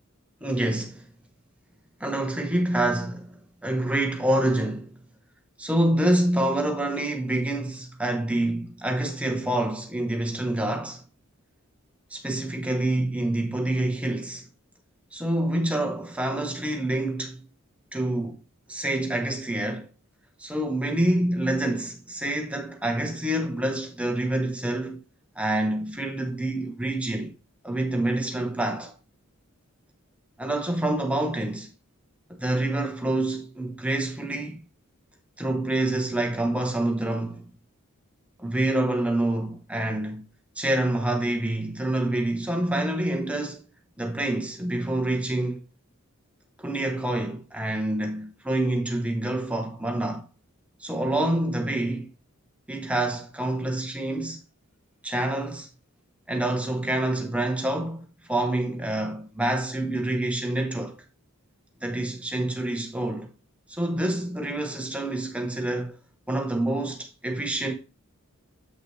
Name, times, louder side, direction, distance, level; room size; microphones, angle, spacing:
voice 1, 0.4-1.1 2.0-4.9 5.6-11.0 12.1-14.4 15.1-17.4 17.9-18.4 18.7-19.9 20.4-25.0 25.3-27.3 27.6-28.9 30.4-31.7 32.4-34.6 35.4-37.5 38.4-40.3 40.6-43.6 44.0-45.6 46.6-50.3 50.8-52.1 52.7-54.4 55.0-55.7 56.3-61.0 61.8-63.3 63.7-66.0 66.3-67.7, right 1 dB, 5° right, 1.1 m, -27 dB
7.9 x 5.8 x 3.3 m
head